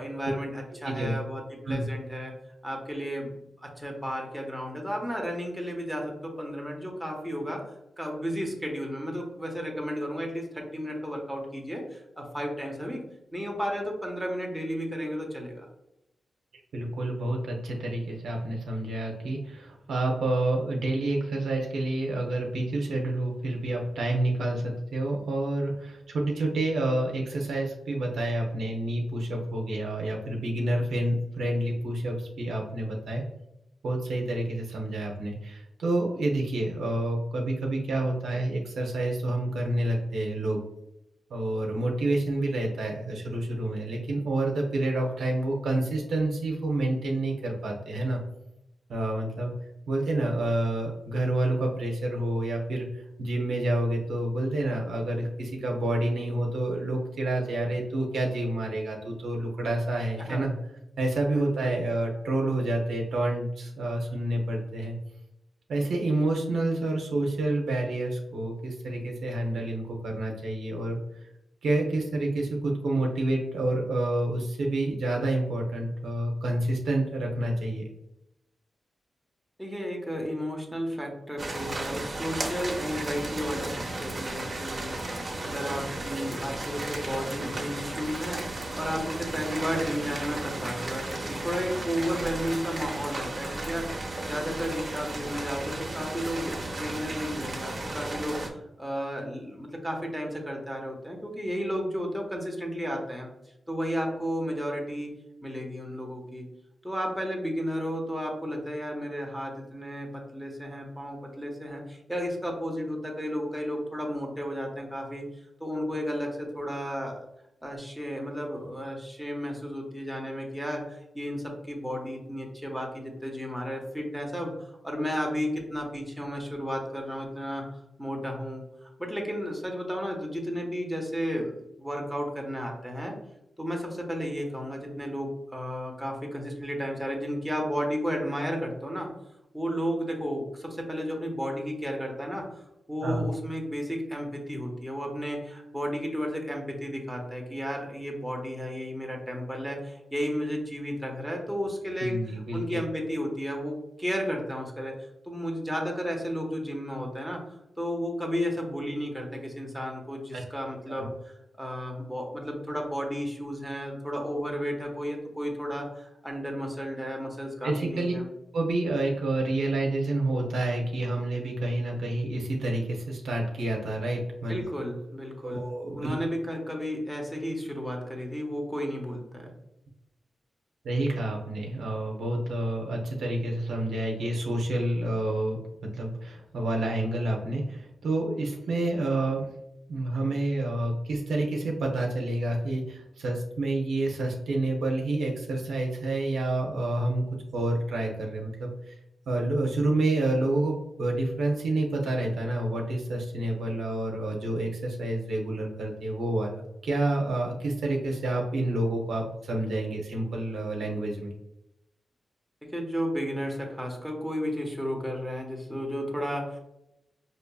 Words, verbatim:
Environment अच्छा जी, है, जी। बहुत ही हुँ। प्लेज़ेंट है, आपके लिए अच्छा पार्क या ग्राउंड है, तो आप ना रनिंग के लिए भी जा सकते हो पंद्रह मिनट जो काफ़ी होगा क बिज़ी शेड्यूल में। मैं तो वैसे रिकमेंड करूँगा एटलीस्ट तीस मिनट का वर्कआउट कीजिए अ, फ़ाइव टाइम्स अ वीक। नहीं हो पा रहा है तो पंद्रह मिनट डेली भी करेंगे तो चलेगा। बिल्कुल, बहुत अच्छे तरीके से आपने समझाया कि आप अ, डेली एक्सरसाइज के लिए अगर बिज़ी शेड्यूल हो फिर भी आप टाइम निकाल सकते हो और छोटे-छोटे अ, एक्सरसाइज भी बताए आपने, नी पुशअप हो गया या फिर बिगिनर फेन फ्रेंडली पुशअप्स भी आपने बताए। बहुत सही तरीके से समझाया आपने। तो ये देखिए अ, कभी-कभी क्या होता है एक्सरसाइज तो हम करने लगते हैं लोग और मोटिवेशन भी रहता है शुरू-शुरू में, लेकिन over the period of time वो कंसिस्टेंसी वो मेंटेन नहीं कर पाते, है ना? अ, मतलब बोलते हैं ना अ, घर वालों का प्रेशर हो या फिर जिम में जाओगे तो बोलते हैं ना अगर किसी का बॉडी नहीं हो तो लोग चिढ़ाते हैं, "अरे! तू क्या जिम मारेगा? तू तो लुकड़ा-सा है।" है हाँ, ना? ऐसा भी होता है बिल्कुल। अ, ट्रोल हो जाते हैं, टॉन्ट्स अ, सुनने पड़ते हैं। वैसे इमोशनल्स और सोशल बैरियर्स को किस तरीके से हैंडल इनको करना चाहिए और क्या किस तरीके से खुद को मोटिवेट और अ, उससे भी ज़्यादा इम्पोर्टेंट अ, कंसिस्टेंट रखना चाहिए? देखिए, एक इमोशनल फैक्टर तो और सोशल एंग्ज़ायटी वाटर फैक्टर भी है कि अगर आपकी आपके जैसे बॉडी इश्यूज़ हैं और आप जैसे पहली बार जिम जाने में कतरा रहे हो, तो थोड़ा एक ओवरवेलमिंग सा माहौल रहता है क्योंकि यार ज़्यादातर जैसे आप जिम में जाते हो तो काफ़ी लोग ट्रेनर नहीं मिलते आपको, काफ़ी लोग अ, ल मतलब काफ़ी टाइम से करते आ रहे होते हैं क्योंकि यही लोग जो होते हैं वो कंसिस्टेंटली आते हैं, तो वही आपको मेजॉरिटी मिलेगी उन लोगों की। तो आप पहले बिगिनर हो तो आपको लगता है यार मेरे हाथ इतने पतले से हैं, पाँव पतले से हैं या इसका अपोज़िट होता है कई लोग कई लोग थोड़ा मोटे हो जाते हैं काफ़ी, तो उनको एक अलग से थोड़ा अ, शे मतलब अ, शेम महसूस होती है जाने में कि यार ये इन सब की बॉडी इतनी अच्छी है, बाकी जितने जिम आ रहे हैं फिट हैं सब और मैं अभी कितना पीछे हूँ, मैं शुरुआत कर रहा हूँ, इतना मोटा हूँ। बट लेकिन सच बताऊँ ना, तो जितने भी जैसे वर्कआउट करने आते हैं, तो मैं सबसे पहले ये कहूँगा जितने लोग अ, काफ़ी कंसिस्टेंटली टाइम से आ रहे हैं, जिनकी आप बॉडी को एडमायर करते हो ना, वो लोग देखो सबसे पहले जो अपनी बॉडी की केयर करता है ना, वो हाँ, उसमें एक बेसिक एम्पैथी होती है। वो अपने बॉडी की टुवर्ड्स एक एम्पैथी दिखाता है कि यार ये बॉडी है, यही मेरा टेम्पल है, यही मुझे जीवित रख रहा है, तो उसके लिए एक जी, उनकी बिल्कुल। एम्पैथी होती है, वो केयर करते हैं उसके लिए। तो मुझे ज़्यादातर ऐसे लोग जो जिम में होते हैं ना, तो वो कभी ऐसा बुली नहीं करते किसी इंसान को जिसका अच्छा, मतलब अ, बॉ मतलब थोड़ा बॉडी इश्यूज़ हैं, थोड़ा ओवरवेट है कोई है, तो कोई थोड़ा अंडर मसल्ड है, मसल्स काफ़ी नहीं बेसिकली है। को भी अ, एक रियलाइज़ेशन होता है कि हमने भी कहीं न कहीं इसी तरीके से स्टार्ट किया था, राइट? मतलब बिल्कुल, बिल्कुल। तो उन्होंने भी बिल्कुल क कभी ऐसे ही शुरुआत करी थी, वो कोई नहीं भूलता है। सही कहा आपने अ, बहुत अ, अच्छे तरीके से समझाया ये सोशल अ, मतलब वाला एंगल आपने। तो इसमें अ, हमें अ, किस तरीके से पता चलेगा कि सच में ये सस्टेनेबल ही एक्सरसाइज है या अ, हम कुछ और ट्राई कर रहे हैं? मतलब अ, लो शुरू में अ, लोगों को डिफरेंस ही नहीं पता रहता ना व्हाट इज़ सस्टेनेबल और अ, जो एक्सरसाइज रेगुलर करते हैं वो वाला। क्या अ, किस तरीके से आप इन लोगों को आप समझाएँगे सिंपल अ, लैंग्वेज में? देखिए, जो बिगिनर्स है, ख़ासकर कोई भी चीज़ शुरू कर रहे हैं, जिस जो थोड़ा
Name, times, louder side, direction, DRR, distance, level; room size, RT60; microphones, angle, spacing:
voice 1, 0.0-2.3 2.6-3.4 3.6-7.6 8.0-13.0 13.3-15.7 60.2-60.4 61.3-61.7 79.6-103.3 103.7-105.1 105.4-106.4 106.8-115.2 115.6-117.2 117.6-127.6 128.0-128.6 129.0-131.5 131.8-133.1 133.6-139.1 139.5-142.5 142.9-152.2 152.5-154.9 155.3-157.4 157.8-168.2 174.5-175.7 175.9-179.5 212.6-216.6, equal, 5° right, 0 dB, 1.1 m, -33 dB
voice 2, 0.8-1.2 1.6-1.8 16.7-33.2 33.8-40.6 41.3-48.2 48.9-49.5 49.9-52.9 53.2-60.5 61.0-64.9 65.7-71.0 71.6-77.9 143.0-143.2 152.0-152.6 160.3-160.4 160.9-161.1 167.6-168.1 168.5-174.6 175.4-176.1 180.8-189.5 189.9-198.9 199.3-211.3, right 1 dB, 85° right, 0 dB, 0.7 m, -28 dB
sound 1, 81.4-98.5, right 2 dB, 45° right, 0.9 m, -34 dB
4.4 x 3.0 x 2.3 m, 0.86 s
cardioid pair, 50°, 0 cm